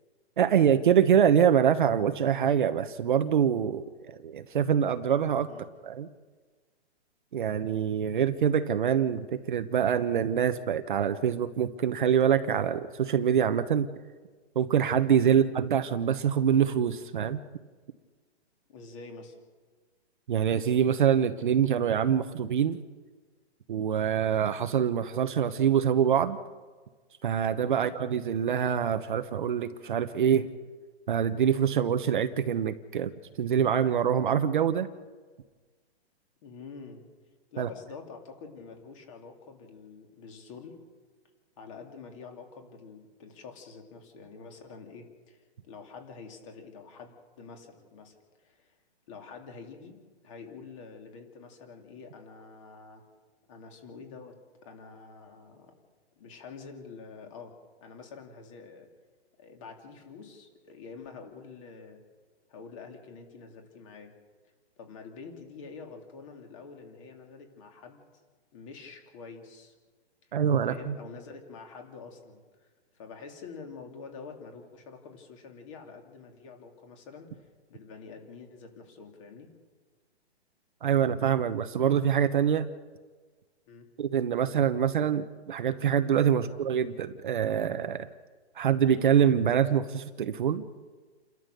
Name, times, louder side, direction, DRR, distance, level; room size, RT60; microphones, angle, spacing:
voice 1, 0.4-5.5 5.8-6.1 7.3-13.9 14.5-17.4 20.3-22.8 23.7-26.4 27.2-30.5 31.1-33.1 33.4-34.9 37.6-37.7 70.3-70.9 80.8-82.7 84.0-88.1 88.6-90.6, right 8 dB, 45° right, 9 dB, 1.1 m, -25 dB
voice 2, 18.7-19.4 27.7-27.9 36.4-37.0 37.5-40.8 41.6-48.1 48.4-48.7 49.1-53.1 53.5-55.8 56.2-57.5 57.8-58.9 59.4-62.0 62.5-64.1 64.8-68.2 68.5-69.7 70.6-72.7 72.9-77.3 77.7-79.5 83.7-83.9 86.3-86.5, left 5 dB, 30° left, 4 dB, 3.1 m, -47 dB
29.5 x 13.0 x 6.8 m, 1.4 s
hypercardioid pair, 170°, 34 cm